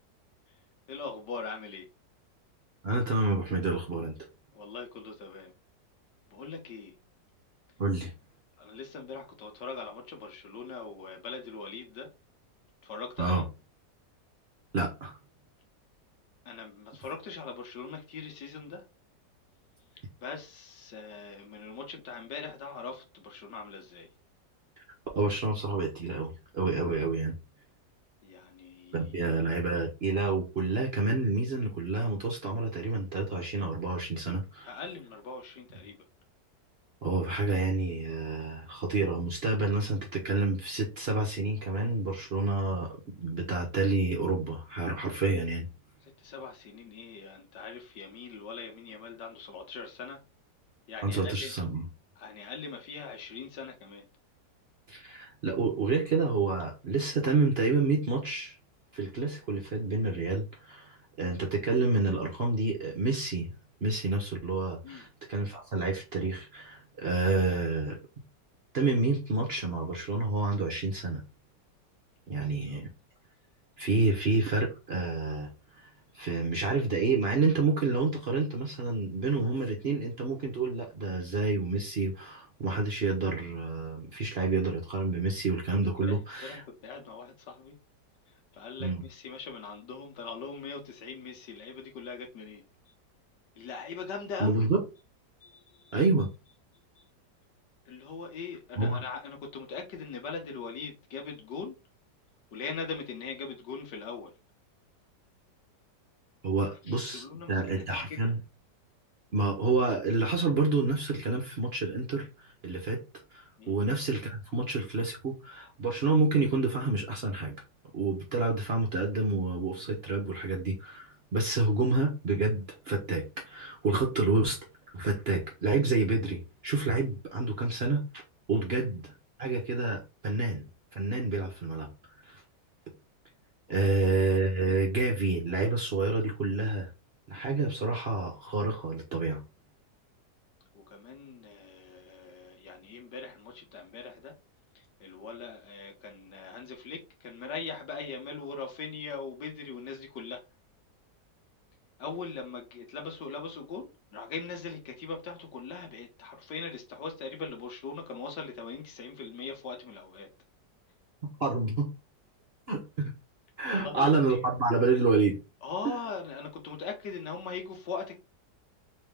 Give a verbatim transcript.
ايه الاخبار؟ عامل ايه؟ انا تمام يا ابو حميد، إيه الاخبار انت؟ والله كله تمام. بقول لك ايه، قول لي. انا لسه امبارح كنت بتفرج على ماتش برشلونة وبلد الوليد ده. اتفرجت عليه. اه. لا. انا ما اتفرجتش على برشلونة كتير السيزون ده، بس آه، من الماتش بتاع امبارح ده عرفت برشلونة عاملة ازاي. هو برشلونه بصراحه بقت تقيله قوي قوي قوي قوي يعني. بقى يعني فيها لعيبه تقيله، وكلها كمان الميزه ان كلها متوسط عمرها تقريبا تلاتة وعشرين او اربعة وعشرين سنه. اقل من اربعة وعشرين تقريبا. هو في حاجه يعني آه، خطيره. مستقبل مثلا انت بتتكلم في ست سبع سنين كمان برشلونه بتعتلي اوروبا حر- حرفيا يعني. ست سبع سنين ايه يعني؟ انت عارف يمين ولا يمين يامال ده عنده سبعتاشر سنة، يعني عنده سبعتاشر اقل، سنه. يعني اقل ما فيها عشرين سنة كمان. لا، و- وغير كده هو لسه تمم تقريبا مية ماتش في الكلاسيكو اللي فات بين الريال. انت بتتكلم من الارقام دي. ميسي ميسي نفسه اللي هو امم بتتكلم في احسن لعيب في التاريخ. آه... تمم مية ماتش مع برشلونة وهو عنده عشرين سنة يعني. بالظبط. في في فرق آه... في مش عارف ده ايه، مع ان انت ممكن لو انت قارنت مثلا بينهم هما الاتنين انت ممكن تقول لا ده ازاي وميسي، ومحدش يقدر آه... مفيش لعيب يقدر يتقارن بميسي والكلام ده امبارح كله. امبارح كنت قاعد مع واحد صاحبي، فقال لك مم. ميسي ماشي من عندهم طلع لهم مية وتسعين ميسي، اللعيبه دي كلها جت منين؟ اللعيبه جامده ما قوي. بالظبط. ايوه. اللي هو ايه، انا هو انا انا كنت متاكد ان بلد الوليد جابت جون، واللي هي ندمت ان هي جابت جون في الاول. هو بص، برشلونه انت ما انت خلتش كده. حرفيا. ما هو اللي حصل برضو نفس الكلام في ماتش الانتر اللي فات، مم. ونفس الكلام في ماتش الكلاسيكو. برشلونة ممكن يكون دفاعها مش احسن حاجة، وبتلعب دفاع متقدم و- واوفسايد تراب والحاجات دي، بس هجومها بجد فتاك. والخط الوسط فتاك. لعيب زي بدري، شوف لعيب عنده كام سنة وبجد حاجة كده. فنان فنان بيلعب في الملعب. آه جافي، اللعيبة الصغيرة دي كلها حاجة بصراحة خارقة للطبيعة. وكمان آه، يعني ايه امبارح الماتش بتاع امبارح ده، الولا آه، كان هانز فليك كان مريح بقى يامال ورافينيا وبدري والناس دي كلها. اول لما ج- اتلبسوا لبسوا جون، راح جاي منزل الكتيبه بتاعته كلها، بقت حرفيا الاستحواذ تقريبا لبرشلونه كان وصل ل تمانين تسعين في المية في وقت من الاوقات. حرب. والله اعلن العظيم. الحرب على بلد الوليد. اه انا أنا كنت متاكد ان هم هيجوا في وقت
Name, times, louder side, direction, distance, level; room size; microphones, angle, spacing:
voice 1, 0.9-1.9 4.5-5.5 6.3-6.9 8.6-12.1 12.8-13.5 16.4-18.8 20.2-24.1 28.2-29.2 34.7-36.0 46.2-50.2 50.9-51.5 52.2-54.0 64.8-65.1 72.7-72.8 86.0-86.1 86.4-87.8 88.5-92.6 93.6-94.7 95.4-95.9 97.0-97.1 97.9-101.8 102.5-104.3 106.9-108.3 113.6-113.8 128.5-128.7 133.7-133.9 140.7-144.3 145.0-150.4 152.0-160.3 163.7-164.4 165.6-168.1, left 5 dB, 75° left, 1.6 m, -41 dB
voice 2, 2.8-4.1 7.8-8.1 13.2-13.4 14.7-15.2 25.2-27.4 28.9-34.8 37.0-45.7 51.0-51.9 54.9-58.6 58.9-63.5 63.8-68.0 68.7-71.2 72.3-72.9 73.8-75.5 75.8-75.9 76.1-86.6 88.8-89.0 94.4-94.8 95.9-96.3 98.8-99.0 106.4-108.4 109.3-113.0 113.3-117.5 117.9-124.6 124.9-128.2 128.5-129.0 129.4-130.7 130.9-131.9 132.2-132.4 133.7-136.9 137.3-139.4 161.4-161.9 162.7-163.1 163.6-165.4, right 3 dB, 45° right, 0.8 m, -29 dB
3.3 x 3.3 x 3.4 m
omnidirectional pair, 1.9 m